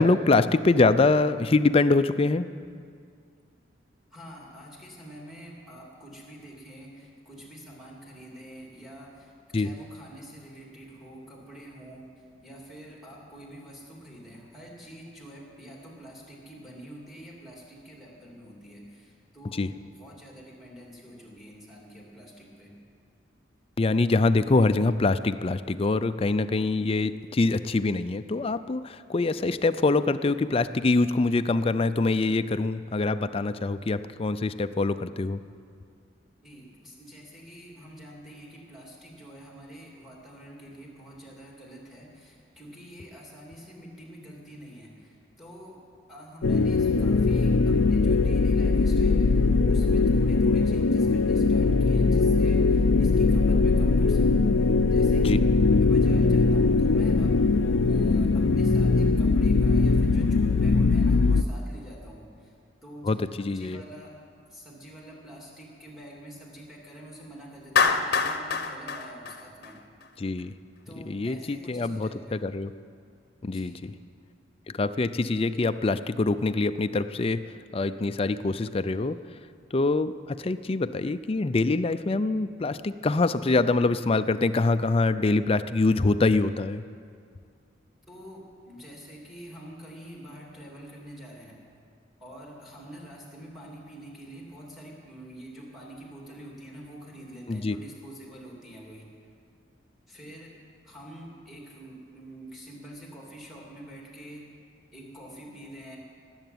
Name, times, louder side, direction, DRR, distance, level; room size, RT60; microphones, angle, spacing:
voice 1, 0.0-2.5 9.5-9.7 19.5-19.7 23.8-35.4 55.2-55.4 63.0-63.8 70.2-70.5 71.1-72.7 73.4-73.9 74.7-77.4 77.7-79.2 79.7-86.8 97.5-97.8, left 3 dB, 30° left, 11 dB, 0.4 m, -24 dB
voice 2, 4.1-12.1 12.4-22.8 36.4-45.8 46.1-49.3 49.7-54.5 54.9-55.4 55.7-57.5 57.9-62.5 62.8-63.1 63.4-64.2 64.5-69.8 70.9-72.4 73.4-73.8 80.4-80.5 88.1-91.6 92.2-99.1 100.1-100.6 100.8-104.5 104.9-106.0, equal, ahead, -2 dB, 2.9 m, -46 dB
sound 1, 46.4-61.4, left 3 dB, 85° left, 0.5 m, -21 dB
Clapping, 67.8-70.1, left 5 dB, 55° left, 0.9 m, -25 dB
17.5 x 8.0 x 9.2 m, 2.3 s
head